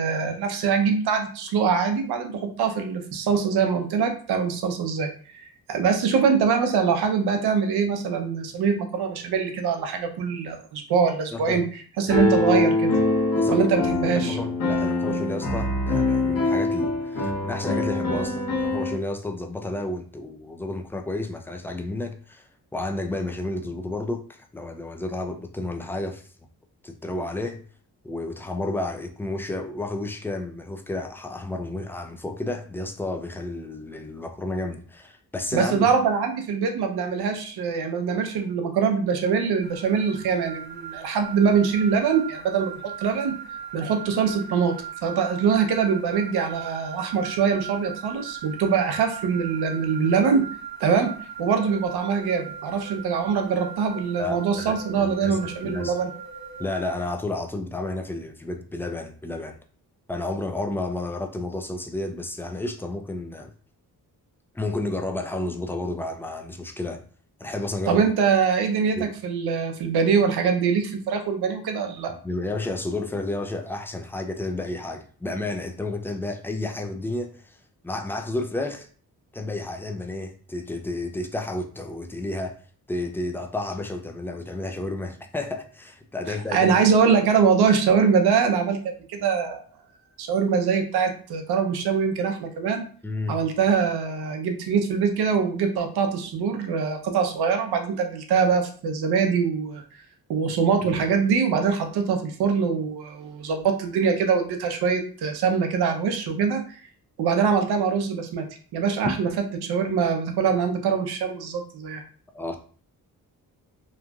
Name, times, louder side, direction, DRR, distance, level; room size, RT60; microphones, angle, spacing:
voice 1, 0.0-5.1 5.7-11.6 12.0-12.9 13.5-14.4 35.5-43.3 43.7-44.7 45.0-50.4 50.8-51.1 51.4-56.1 67.9-72.1 86.5-88.8 89.1-89.6 90.2-92.8 93.3-99.8 100.3-106.8 107.2-108.4 108.7-109.3 109.6-112.0, right 6 dB, 80° right, 5 dB, 0.7 m, -23 dB
voice 2, 11.3-11.6 13.4-13.7 14.1-26.3 26.8-27.6 28.0-35.9 54.2-56.0 56.6-59.6 60.1-63.5 64.5-67.0 67.4-68.0 69.0-69.1 72.1-77.6 77.8-78.9 79.3-82.6 82.9-86.7 93.0-93.4 112.3-112.6, left 2 dB, 5° left, 5 dB, 0.4 m, -31 dB
Piano, 12.1-18.9, left 2 dB, 60° left, 1.1 m, -24 dB
sound 1, 39.6-57.1, right 7 dB, 85° left, 1.4 m, -39 dB
3.0 x 2.4 x 2.3 m, 0.43 s
cardioid pair, 65°, 38 cm